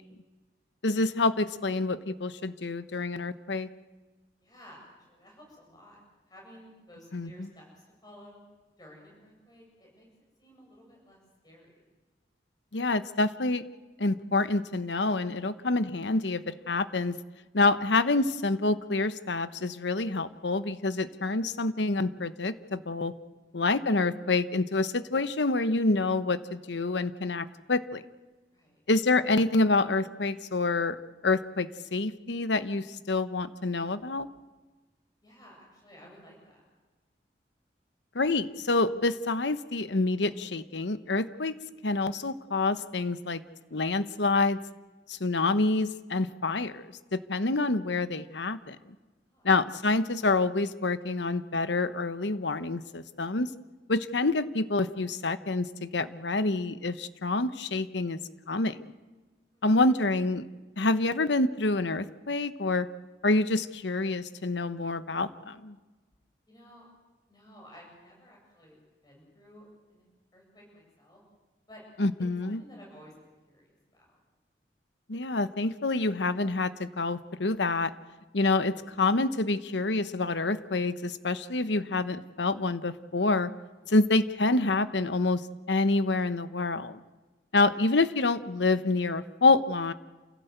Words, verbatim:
Does this help explain what people should do during an earthquake? Mhm. Yeah, it's definitely important to know, and it'll come in handy if it happens. Now, having simple, clear steps is really helpful because it turns something unpredictable, like an earthquake, into a situation where you know what to do and can act quickly. Is there anything about earthquakes or earthquake safety that you still want to know about? Great. So, besides the immediate shaking, earthquakes can also cause things like landslides, tsunamis, and fires, depending on where they happen. Now, scientists are always working on better early warning systems, which can give people a few seconds to get ready if strong shaking is coming. I'm wondering, have you ever been through an earthquake, or are you just curious to know more about them? Hmm. Yeah, thankfully you haven't had to go through that. You know, it's common to be curious about earthquakes, especially if you haven't felt one before, since they can happen almost anywhere in the world. Now, even if you don't live near a fault line,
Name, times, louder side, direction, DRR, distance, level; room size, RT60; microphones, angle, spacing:
voice 1, 0.8-3.7 7.1-7.5 12.7-13.6 14.0-17.2 17.5-23.1 23.5-28.0 28.9-31.0 31.2-34.3 38.1-41.5 41.8-43.4 43.7-44.6 45.1-46.9 47.1-48.9 49.4-53.5 53.9-58.2 58.5-58.9 59.6-60.4 60.8-62.9 63.2-65.8 72.0-72.6 75.1-77.9 78.3-83.5 83.9-87.0 87.5-89.9, left 3 dB, 80° left, 13 dB, 1.0 m, -27 dB
voice 2, 4.4-6.0 6.3-8.4 8.8-10.1 10.4-11.2 11.4-11.8 23.4-23.6 28.5-28.8 35.2-36.6 49.2-49.5 59.5-59.7 66.5-66.9 67.3-68.8 69.0-70.1 70.3-71.2 71.7-71.8 72.4-74.1 83.6-84.0, equal, 20° left, -1 dB, 7.9 m, -54 dB
29.0 x 16.5 x 8.1 m, 1.3 s
head